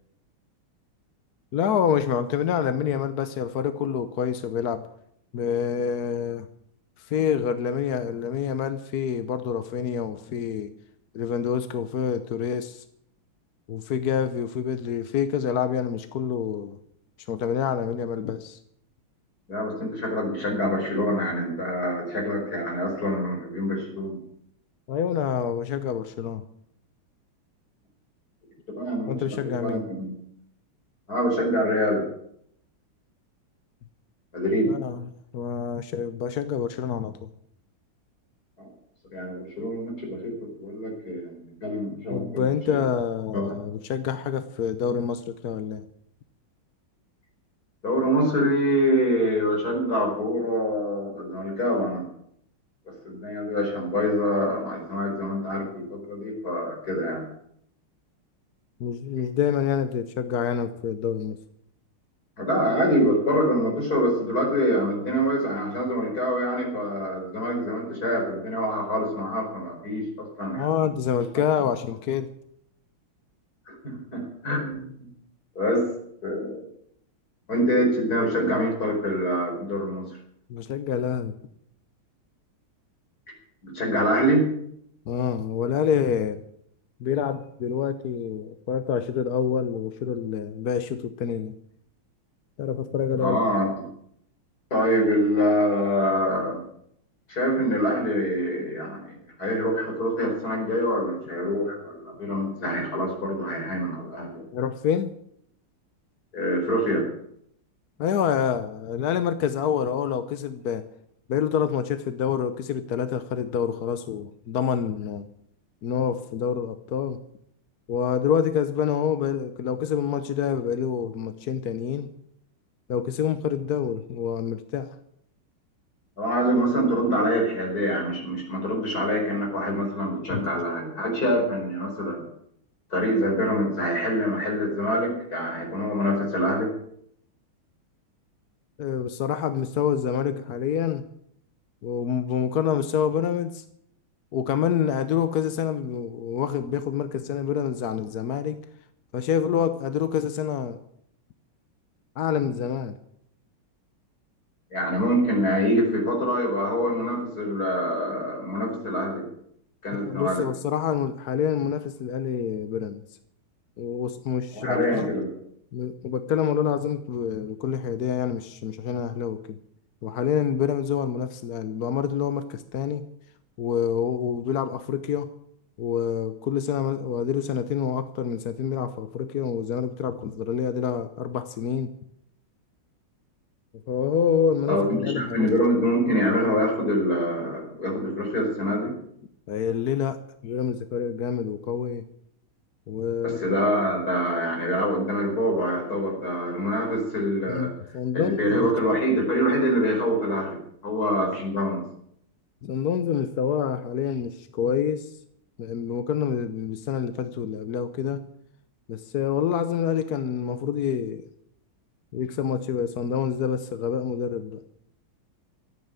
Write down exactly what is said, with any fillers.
لا هو مش معتمدين على لامين يامال بس، هي الفريق كله كويس وبيلعب ب... في غير لامين يا- لامين يامال، في برضه رافينيا، وفي ليفاندوسكي، وفي توريس، وفي جافي، وفي بدري، في كذا لاعب يعني، مش كله، مش معتمدين على لامين يامال بس. لا بس انت شكلك بتشجع برشلونة يعني، انت شكلك يعني اصلا من محبين برشلونة. ايوه انا بشجع برشلونة. برشلونة يعني وانت مش محتاج بتشجع بقى مين؟ كمان. انا بشجع الريال مدريد. انا بش- بشجع برشلونة على طول. يعني برشلونة الماتش الأخير كنت بقول لك يعني كان شبه ما طب كان انت ماتش قوي. بتشجع حاجة في الدوري المصري كده ولا ايه؟ دوري مصري بشجع كورة، زملكاوي أنا. بس الدنيا دي عشان بايظة مع الزمالك زي ما أنت عارف في الفترة دي فكده يعني. مش مش دايما يعني بتشجع يعني في الدوري المصري. لا عادي بتفرج الماتشات، بس دلوقتي يعني الدنيا بايظة يعني عشان زملكاوي يعني، فالزمالك زي ما أنت شايف الدنيا واقعة خالص معاه فما فيش أصلا اه يعني. انت زملكاوي وعشان كده. بس وأنت إيه الدنيا بتشجع مين طيب في ال- في الدوري المصري؟ بشجع الاهلي. بتشجع الأهلي؟ اه هو الاهلي بيلعب دلوقتي، اتفرجت على الشوط الاول والشوط ال- باقي الشوط التاني، تعرف اتفرج عليه ولا لأ؟ آه طيب ال شايف إن الأهلي يعني هيروح أفريقيا السنة الجاية ولا مش هيروح، ولا بيراميدز هي خلاص برضه هيهيمن على الأهلي؟ يروح فين؟ آه، أفريقيا. ايوه الاهلي مركز اول اهو، لو كسب بقاله ثلاث ماتشات في الدوري، لو كسب الثلاثه خد الدوري خلاص، وضمن ان هو في دوري الابطال. ودلوقتي كسبان اهو، بقى- لو كسب الماتش ده بيبقى له ماتشين تانيين، لو كسبهم خد الدوري ومرتاح. طب أنا عايزك مثلا ترد عليا بحيادية يعني، مش مش ما تردش عليا كأنك واحد مثلا بتشجع الأهلي. هل شايف إن مثلا فريق زي بيراميدز هيحل محل الزمالك، يعني هيكون هو منافس الأهلي؟ أه، بصراحة بمستوى الزمالك حاليا وبمقارنة بمستوى بيراميدز، وكمان اديله كذا سنة واخد بياخد مركز سنة بيراميدز عن الزمالك، فشايف اللي هو اديله كذا سنة أعلى من الزمالك. يعني ممكن يجي في فترة يبقى هو المنافس ال- منافس الأهلي كان بص هو الزمالك. الصراحة الم- حاليا المنافس للأهلي بيراميدز، ومش حاليا بتكلم، كده. وبتكلم والله العظيم ب- بكل حيادية يعني، مش مش عشان أنا أهلاوي وكده. وحاليا بيراميدز هو المنافس للأهلي بأمارة اللي هو مركز تاني، و- وبيلعب أفريقيا، وكل سنة وأديله سنتين وأكتر من سنتين بيلعب في أفريقيا، والزمالك بتلعب كونفدرالية أديلها أربع سنين، فهو هو المنافس طب أنت للأهلي شايف إن حاليا. بيراميدز ممكن يعملها وياخد ال وياخد أفريقيا السنة دي؟ فهي ليه لأ، بيراميدز فريق جامد وقوي و بس ده ده يعني ده قدام البابا يعتبر ده المنافس ال- صن اللي داونز بيخوف الوحيد، الفريق الوحيد اللي بيخوف الاهلي هو سان داونز. صن داونز مستواها حاليا مش كويس بمقارنة بالسنة اللي فاتت واللي قبلها وكده، بس والله العظيم الأهلي كان المفروض ي- يكسب ماتش بقى صن داونز ده، بس غباء مدرب بقى.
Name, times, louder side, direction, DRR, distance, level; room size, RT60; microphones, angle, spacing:
voice 1, 1.5-4.9 5.3-6.5 7.0-10.7 11.1-12.8 13.7-16.8 17.3-18.6 24.9-26.4 29.1-29.8 34.6-37.3 42.1-45.8 58.8-61.4 70.6-72.3 80.5-81.4 85.1-86.4 87.0-91.5 92.6-93.4 104.5-105.1 108.0-110.8 111.3-115.3 115.8-117.2 117.9-122.1 122.9-125.0 130.3-130.4 138.8-141.0 141.8-143.6 144.3-148.6 149.1-150.8 152.2-152.9 159.9-163.0 163.8-165.1 165.7-169.6 170.0-173.1 173.6-175.3 175.8-181.9 183.9-185.5 189.5-192.1 192.9-193.5 197.5-198.7 202.6-205.1 205.6-208.2 208.9-211.2 212.1-214.6, left 8 dB, 60° left, 11 dB, 1.1 m, -27 dB
voice 2, 19.5-24.2 28.8-29.2 29.4-30.1 31.1-32.0 34.3-34.8 38.6-38.7 39.1-42.8 43.3-43.6 47.8-52.1 52.9-57.2 62.4-70.7 73.7-75.1 75.6-75.9 76.2-76.6 77.5-80.1 83.6-84.5 93.2-93.7 94.7-96.6 97.3-104.5 106.3-107.1 126.2-132.2 132.9-136.7 154.7-159.2 159.8-160.5 164.5-165.3 184.7-188.9 193.2-197.7 198.1-201.8, equal, 45° left, 0 dB, 5.4 m, -25 dB
14.0 x 9.2 x 9.0 m, 0.70 s
omnidirectional pair, 2.3 m